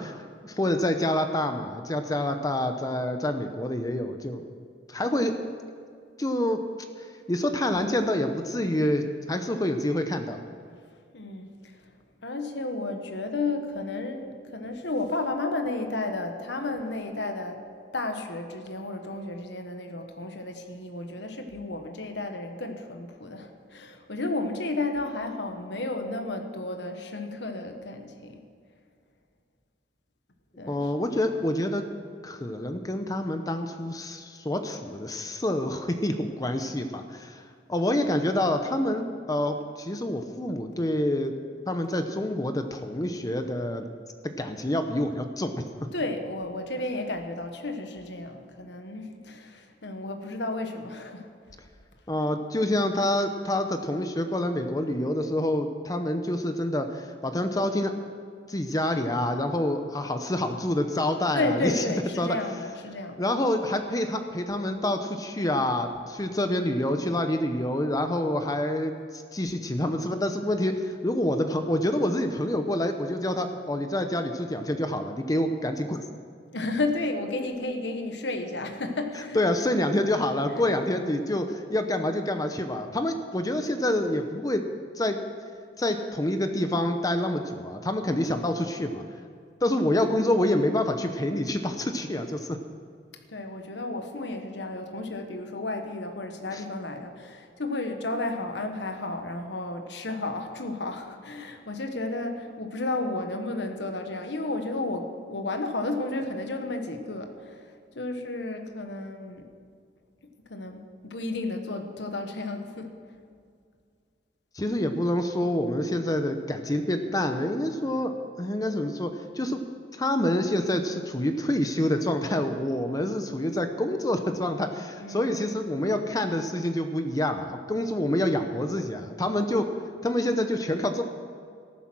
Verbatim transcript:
或者在加拿大嘛，加加拿大在在美国的也有，就还会就你说太难见到也不至于，还是会有机会看到。嗯，而且我觉得可能可能是我爸爸妈妈那一代的，他们那一代的大学之间或者中学之间的那种同学的情谊，我觉得是比我们这一代的人更淳朴的。我觉得我们这一代倒还好，没有那么多的深刻的感情。哦，我觉得我觉得可能跟他们当初所处的社会有关系吧。哦，我也感觉到他们呃，其实我父母对他们在中国的同学的的感情要比我要重。对，我我这边也感觉到，确实是这样。可能，嗯，我不知道为什么。呃，就像他他的同学过来美国旅游的时候，他们就是真的把他们招进自己家里啊，然后啊好吃好住的招待啊，一起的招待，然后还陪他陪他们到处去啊，去这边旅游，去那里旅游，然后还继续请他们吃饭。但是问题，如果我的朋，我觉得我自己朋友过来，我就叫他哦，你在家里住两天就好了，你给我赶紧滚。对，我给你可以给你睡一下。对啊，睡两天就好了，过两天你就要干嘛就干嘛去吧。他们我觉得现在也不会在在同一个地方待那么久啊，他们肯定想到处去嘛。但是我要工作，我也没办法去陪你去到处去啊，就是。对，我觉得我父母也是这样，有同学比如说外地的或者其他地方来的，就会招待好、安排好，然后吃好、住好。我就觉得我不知道我能不能做到这样，因为我觉得我我玩的好的同学可能就那么几个，就是可能可能不一定能做做到这样子。其实也不能说我们现在的感情变淡了，应该说应该怎么说，就是他们现在是处于退休的状态，我们是处于在工作的状态，所以其实我们要看的事情就不一样了。工作我们要养活自己啊，他们就他们现在就全靠这。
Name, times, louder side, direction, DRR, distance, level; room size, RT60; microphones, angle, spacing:
voice 1, 0.0-4.4 4.9-5.4 6.2-6.6 7.0-10.4 30.7-31.9 32.2-37.4 37.7-41.4 41.7-43.9 44.4-45.6 52.1-57.9 58.5-61.8 62.2-62.4 63.2-76.0 79.3-84.6 85.0-85.2 85.8-89.0 89.6-92.6 96.5-96.6 114.5-118.1 118.4-119.6 119.9-129.7 130.0-131.0, left 1 dB, 20° left, 7 dB, 0.7 m, -27 dB
voice 2, 11.1-11.7 12.2-17.7 17.9-28.4 30.6-31.1 45.9-51.3 61.4-63.2 76.5-79.7 80.5-80.6 93.3-109.5 110.5-112.9 125.0-125.6, left 2 dB, 75° left, 6 dB, 1.3 m, -32 dB
14.5 x 12.0 x 6.2 m, 2.1 s
head